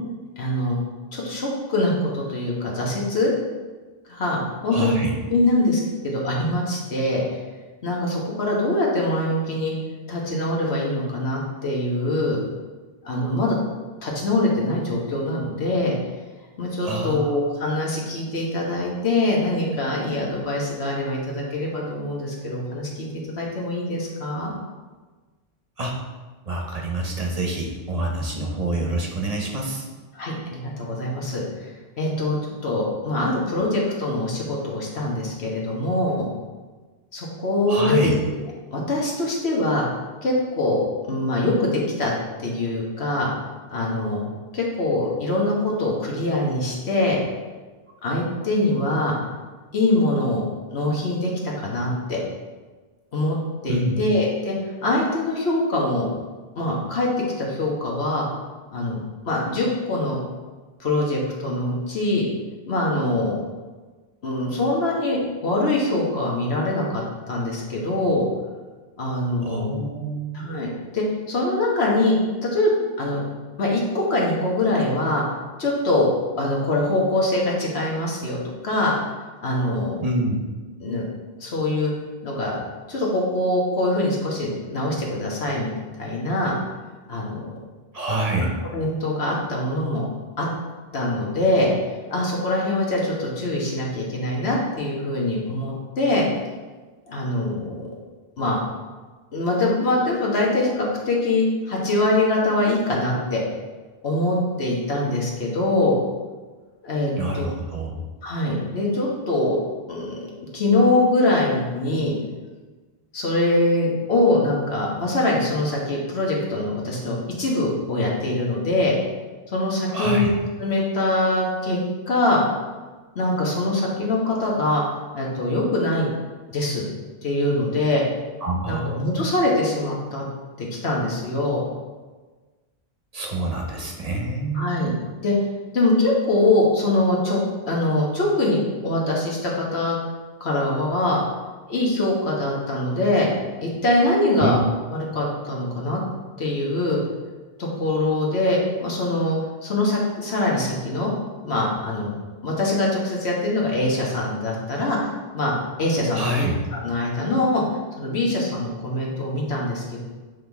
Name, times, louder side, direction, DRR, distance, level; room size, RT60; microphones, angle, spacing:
voice 1, 0.4-0.8 1.1-3.3 4.1-4.9 5.3-7.2 7.8-9.7 10.1-12.4 13.0-13.6 14.0-15.9 16.6-23.1 23.3-24.5 30.1-31.7 32.0-32.4 32.6-36.3 37.1-38.1 38.7-39.8 40.2-40.8 41.0-42.1 42.4-43.3 43.7-44.2 44.5-47.2 48.0-49.1 49.7-50.4 50.7-52.2 53.1-53.4 53.6-54.5 54.8-56.1 56.6-57.1 57.4-58.2 58.7-59.0 59.2-60.2 60.8-62.2 62.7-63.4 64.2-68.3 69.0-69.7 70.3-72.1 72.4-73.2 73.6-75.2 75.6-76.1 76.3-78.9 79.4-80.0 80.8-81.1 81.4-81.9 82.2-82.6 82.9-85.7 86.0-86.5 87.1-87.6 88.3-88.4 88.7-90.1 90.4-90.5 90.9-91.7 92.1-96.2 97.1-97.9 98.4-98.6 99.3-103.4 104.0-106.0 106.8-107.5 108.2-109.6 109.9-110.3 110.5-112.1 113.1-118.9 119.5-120.3 120.6-121.8 122.1-122.4 123.1-124.8 125.1-126.1 126.5-126.9 127.2-128.0 128.7-130.2 130.6-131.6 134.5-134.9 135.2-135.3 135.7-140.0 140.4-141.2 141.7-143.3 143.6-144.6 144.9-146.0 146.4-147.0 147.6-149.4 149.6-151.1 151.4-152.2 152.4-157.6 158.0-160.0, left 2 dB, 90° left, -3 dB, 1.5 m, -23 dB
voice 2, 4.7-5.2 16.8-17.4 25.8-26.0 26.5-29.9 37.7-38.1 53.7-54.0 69.4-70.3 80.0-80.4 87.9-88.5 107.2-108.0 119.9-120.3 128.4-129.2 133.1-134.7 144.4-144.7 156.1-156.6, right 2 dB, 40° right, 0 dB, 0.8 m, -26 dB
7.7 x 3.6 x 3.5 m, 1.3 s
omnidirectional pair, 1.0 m